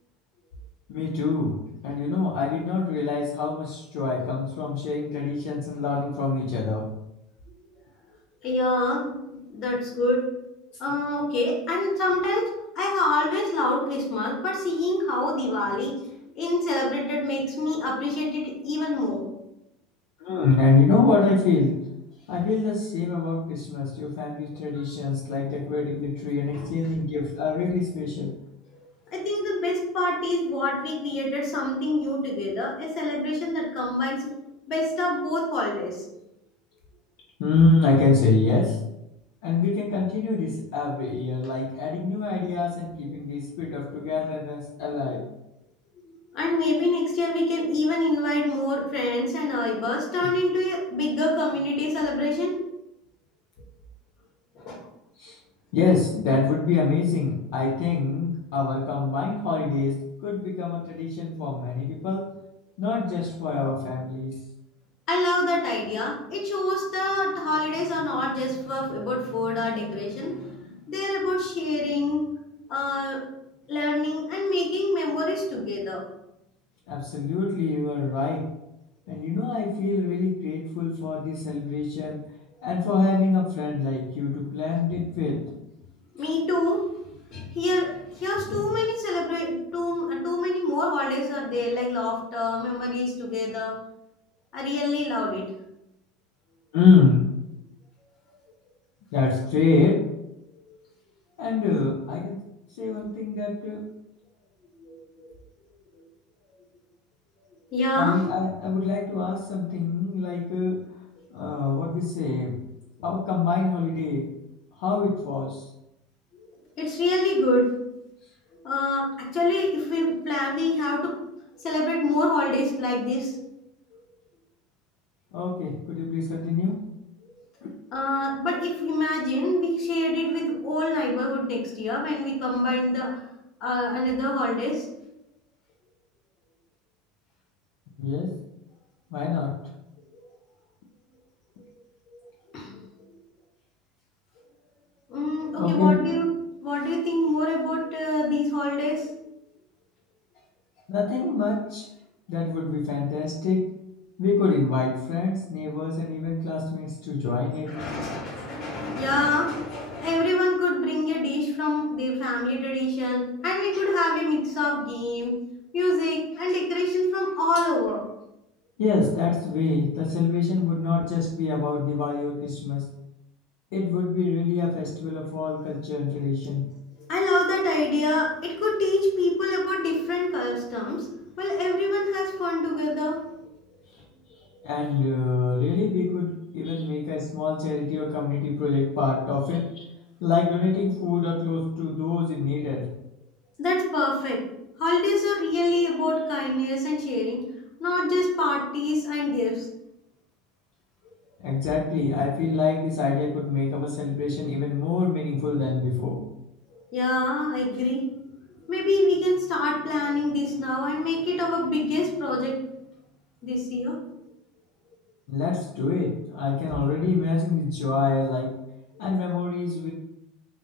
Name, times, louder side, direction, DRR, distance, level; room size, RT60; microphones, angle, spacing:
voice 1, 0.9-6.9 20.2-21.8 22.3-28.3 37.4-38.8 39.4-45.2 50.2-50.3 55.2-55.4 55.7-62.3 62.8-64.4 76.9-78.5 79.1-82.2 82.6-85.5 96.7-97.2 99.1-100.0 101.4-102.4 102.8-103.9 108.0-110.8 111.3-112.6 113.0-114.3 114.8-115.7 125.3-126.8 127.6-127.7 138.0-138.4 139.1-139.6 145.6-146.0 150.9-151.9 152.3-153.7 154.2-157.8 168.8-172.9 173.7-176.7 184.6-189.7 190.2-192.9 201.4-206.2 215.3-218.6 219.0-219.9, left 4 dB, 80° left, -3 dB, 0.4 m, -25 dB
voice 2, 8.4-10.2 10.8-12.5 12.7-15.9 16.4-19.3 26.5-26.6 29.1-34.2 34.7-36.0 46.3-52.6 54.5-54.8 65.1-72.2 72.7-73.2 73.7-76.0 86.1-86.8 87.3-93.7 94.5-95.4 102.8-102.9 104.8-105.3 107.7-108.2 116.4-116.5 116.8-117.7 118.6-121.1 121.6-123.5 127.9-133.2 133.6-134.9 140.1-140.2 142.1-142.2 142.5-142.8 145.1-146.3 146.6-149.1 157.7-165.3 165.7-168.0 177.1-181.1 181.4-183.2 183.9-184.0 184.5-184.7 186.7-186.8 193.6-194.4 194.8-197.4 197.8-199.6 201.0-201.1 206.7-208.0 208.7-212.5 213.4-213.9, left 2 dB, 50° left, -1 dB, 0.8 m, -26 dB
2.3 x 2.1 x 2.7 m, 0.85 s
supercardioid pair, 110°, 0 cm